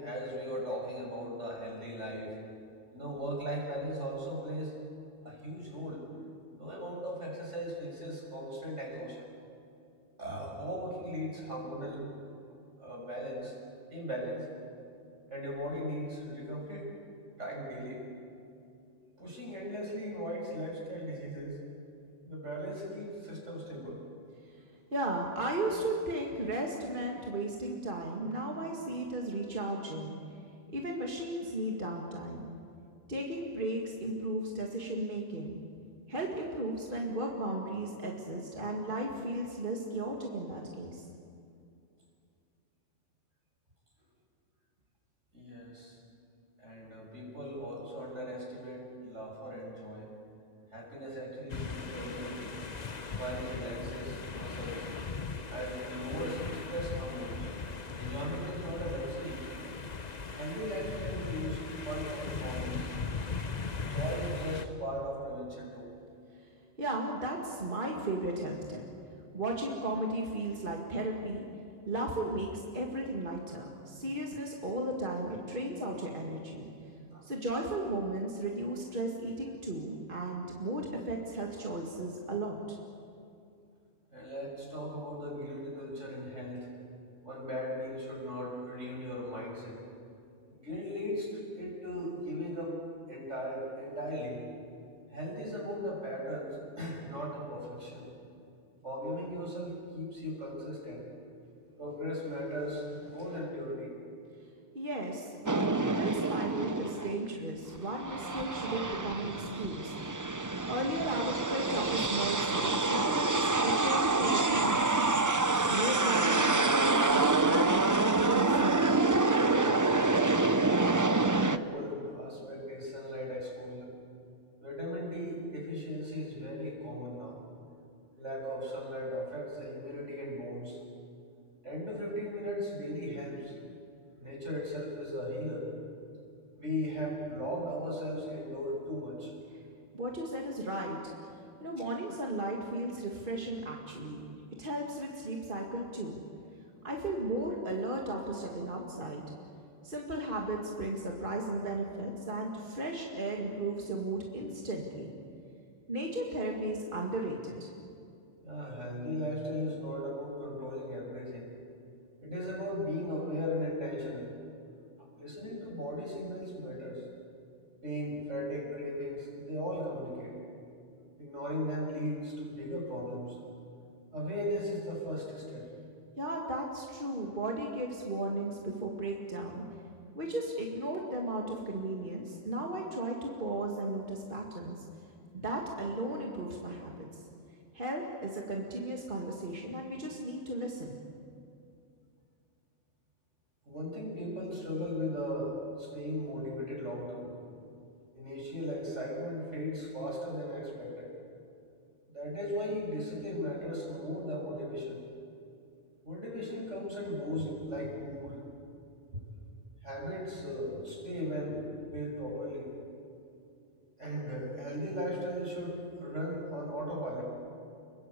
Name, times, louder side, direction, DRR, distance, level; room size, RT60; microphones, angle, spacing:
voice 1, 0.0-2.4 2.9-4.7 5.2-6.0 6.5-9.3 10.2-12.0 12.8-13.6 13.9-14.5 15.3-16.8 17.4-18.0 19.2-21.6 22.3-24.0 45.3-46.0 46.6-50.1 50.7-52.6 53.0-54.9 55.5-57.5 58.0-59.4 60.3-62.9 63.8-65.9 77.1-77.3 84.1-86.7 87.2-89.8 90.6-92.7 93.1-94.4 95.1-98.1 98.8-101.1 101.8-103.9 121.1-123.9 124.6-127.4 128.2-130.8 131.6-133.5 134.2-135.7 136.6-139.3 158.4-161.5 162.2-164.3 165.0-167.1 167.8-170.4 171.2-173.4 174.1-175.7 193.7-197.3 198.1-201.2 202.1-205.0 206.0-208.4 209.1-209.2 209.8-212.7 214.0-217.2, equal, 80° right, -1 dB, 6.9 m, -37 dB
voice 2, 24.9-30.2 30.7-32.5 33.1-35.6 36.1-41.0 66.4-66.5 66.8-68.8 69.3-71.5 71.9-76.7 77.2-82.8 104.7-110.0 110.7-119.9 139.9-141.0 141.6-144.3 144.6-146.2 146.8-149.2 149.8-155.1 155.9-157.7 176.2-179.6 180.2-184.8 185.3-187.1 187.7-191.0, right 1 dB, 45° right, -1 dB, 2.4 m, -35 dB
sound 1, 51.5-64.7, left 5 dB, 35° left, 1.0 m, -39 dB
sound 2, 105.5-107.3 107.8-121.6, right 3 dB, 20° right, 0.6 m, -27 dB
29.5 x 22.5 x 8.4 m, 2.5 s
omnidirectional pair, 1.2 m